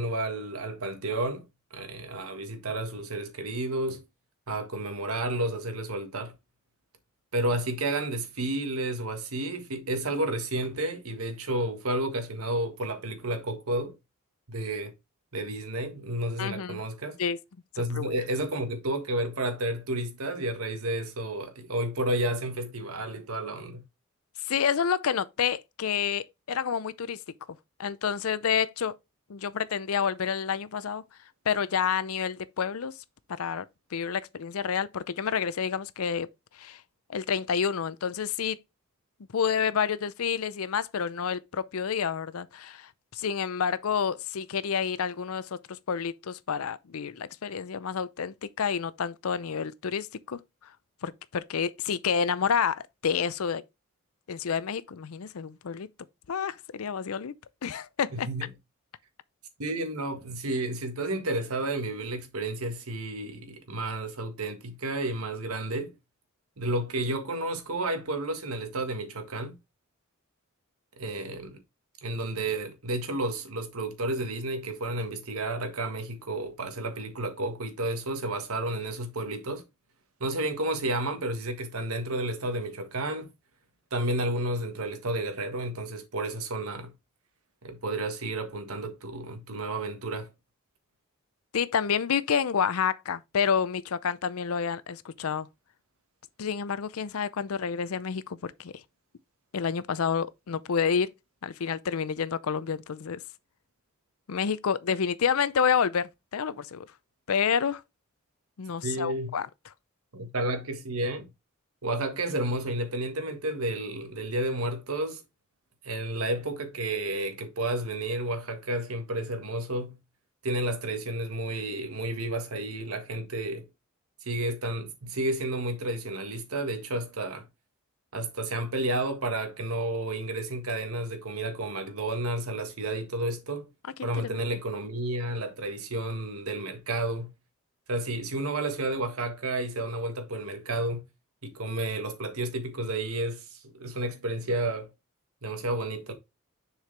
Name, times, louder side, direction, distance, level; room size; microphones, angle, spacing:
voice 1, 0.0-1.4 1.7-4.0 4.5-6.3 7.3-13.9 14.5-14.9 15.3-17.2 17.8-23.8 58.1-58.5 59.6-65.9 66.6-69.6 71.0-71.6 72.0-79.6 80.2-83.3 83.9-86.9 87.6-90.3 108.8-109.3 110.1-111.3 111.8-115.2 115.8-120.0 120.4-123.7 124.2-127.5 128.1-133.7 134.0-137.3 137.9-141.0 141.4-144.9 145.4-146.1, right 1 dB, 85° right, 1.5 m, -31 dB
voice 2, 16.4-16.8 17.2-17.4 17.8-18.1 24.4-27.2 27.8-28.9 29.3-31.0 31.5-32.9 33.3-33.6 33.9-36.3 36.6-36.8 37.1-38.6 39.3-45.6 45.9-50.4 51.0-53.6 54.3-55.9 56.3-57.3 57.6-58.3 91.5-95.5 96.4-98.7 99.5-101.1 101.4-103.2 104.3-106.8 107.3-107.8 108.6-109.5 134.0-134.4, left 7 dB, 80° left, 0.5 m, -29 dB
6.6 x 4.8 x 3.3 m
head